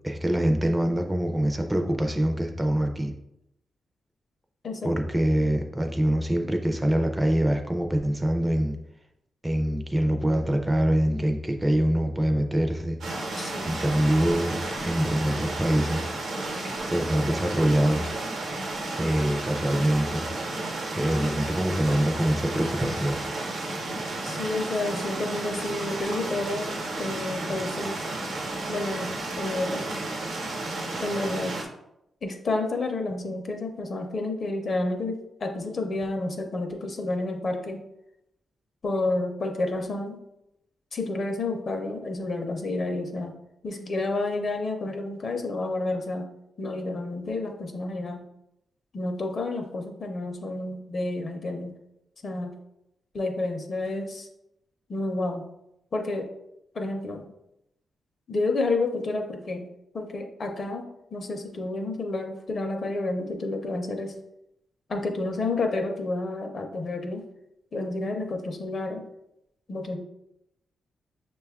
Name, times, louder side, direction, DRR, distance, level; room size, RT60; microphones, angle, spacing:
voice 1, 0.0-3.1 4.8-8.8 9.4-13.0 13.6-16.1 16.9-18.2 19.0-20.2 20.9-23.2, right 1 dB, 10° right, 4 dB, 0.4 m, -24 dB
voice 2, 4.6-5.0 13.4-13.8 24.2-28.0 28.7-29.8 31.0-31.6 32.2-37.8 38.8-40.2 40.9-43.3 43.6-46.2 46.6-48.2 48.9-51.7 52.2-52.5 53.1-54.3 54.9-55.5 55.9-56.3 56.7-57.3 58.3-59.7 59.9-60.8 61.1-64.1 64.9-67.2 67.7-69.0 69.7-70.0, left 2 dB, 45° left, 4 dB, 0.5 m, -30 dB
sound 1, 13.0-31.7, right 2 dB, 75° right, 0.8 m, -32 dB
5.9 x 2.3 x 3.4 m, 0.84 s
wide cardioid pair, 120°, 0 cm